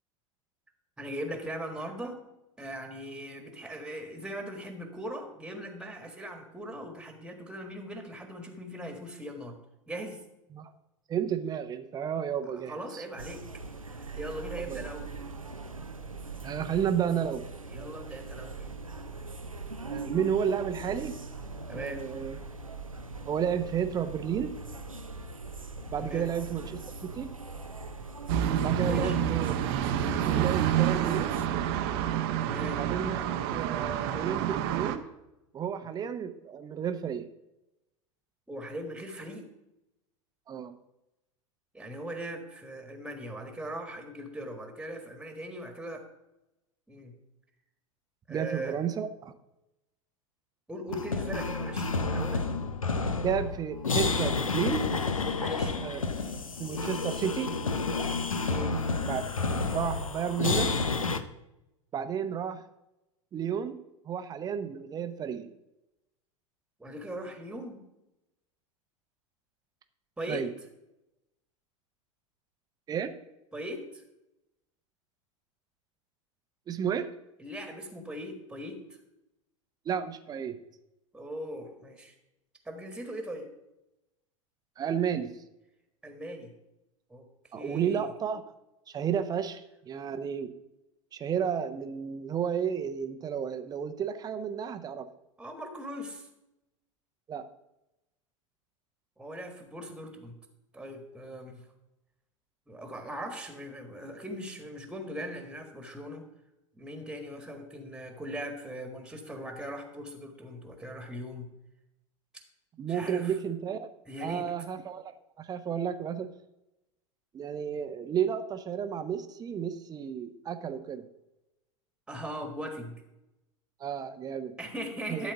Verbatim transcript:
انا جايب لك لعبه النهارده. آه، يعني بتح... زي ما انت بتحب الكوره، جايب لك بقى اسئله عن الكوره وتحديات وكده ما بيني وبينك لحد ما نشوف مين فينا هيفوز فيها النهارده. جاهز؟ فهمت دماغي انت، اه يابا آه، خلاص عيب جاهز. عليك. يلا مين هيبدا اتفضل. الاول؟ آه خلينا نبدا انا الاول. يلا ابدا انت الاول. آه مين هو اللاعب الحالي؟ تمام. آه هو لعب في هيترا برلين، بعد كده تمام. لعب في مانشستر سيتي، بعد كده لعب ماشي. في لعب في بايرن ميونخ، تمام. وبعدين لعب في آه اولمبيك ليون، وهو حاليا من غير فريق. هو حاليا من غير فريق؟ اه يعني هو لعب في المانيا وبعد كده راح انجلترا وبعد كده لعب في المانيا تاني وبعد كده. مم. لعب في آه. فرنسا، قول قول كده الفرقه كده معلش من اولها. لعب في هيترا برلين، ماشي. آه في مانشستر سيتي، بعد راح بايرن ميونخ، بعدين راح ليون، هو حاليا من غير فريق. وبعد كده راح ليون. ايوه. بايت. ايه بايت. اسمه ايه؟ اللاعب اسمه بايت بايت. لا مش بايت. اوه ماشي. طب جنسيته ايه طيب؟ الماني. الماني. وليه اوكي. لقطه شهيره فشخ، يعني شهيره من اللي هو ايه، يعني انت لو لو قلت لك حاجه منها هتعرفها. اه ماركو رويس. لا. هو لعب في بورسا دورتموند. طيب آم، ما اعرفش م- م- اكيد مش مش جوندوجان لان لعب في برشلونه. مين تاني مثلا ممكن يكون لعب في مانشستر وبعد كده راح بورسا دورتموند وبعد كده راح ليون؟ مش ممكن اديك عارف. انت. يا ريت. اخاف اقول لك اخاف اقول لك مثلا، يعني ليه لقطه شهيره مع ميسي ميسي اكله كده. اه بواتينج. اه جامد.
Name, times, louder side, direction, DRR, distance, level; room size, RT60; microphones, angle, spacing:
voice 1, 1.0-2.2 2.6-9.6 9.9-10.2 12.5-13.4 13.8-15.1 17.7-18.7 21.7-22.0 26.0-26.3 28.8-29.2 32.4-32.8 35.8-35.9 38.5-39.5 41.7-46.0 46.9-47.1 48.3-48.8 50.7-52.5 55.4-55.8 58.4-58.7 66.8-67.8 70.2-70.5 73.5-74.0 77.4-79.0 81.1-82.1 82.6-83.5 86.0-86.5 87.1-87.3 87.5-88.1 95.4-96.3 99.2-100.4 100.7-101.6 102.7-106.2 106.7-111.5 112.9-113.3 114.1-114.5 122.1-123.0 124.6-125.3, equal, 5° right, 5 dB, 1.6 m, -40 dB
voice 2, 11.1-13.0 14.6-14.9 16.4-17.4 19.8-21.2 21.7-22.4 23.3-24.6 25.9-27.3 28.6-29.6 30.2-31.3 32.6-35.0 35.5-37.3 40.5-40.7 48.3-49.3 53.2-54.9 55.8-56.1 56.6-57.5 59.0-60.7 61.9-62.6 63.3-63.8 64.1-65.5 70.3-70.5 72.9-73.2 76.7-77.1 79.9-80.6 84.8-85.4 87.5-88.4 88.9-90.5 91.1-95.1 97.3-97.5 112.8-113.9 114.2-115.1 115.4-116.3 117.3-121.0 123.8-124.5 125.1-125.3, right 8 dB, 25° right, 10 dB, 0.8 m, -32 dB
sound 1, 13.2-31.5, right 3 dB, 90° right, 0.6 m, -41 dB
sound 2, 28.3-35.0, right 10 dB, 50° right, 0.9 m, -28 dB
sound 3, 50.9-61.2, left 4 dB, 80° left, 0.6 m, -30 dB
12.0 x 4.2 x 7.0 m, 0.92 s
figure-of-eight pair, 85°, 17 cm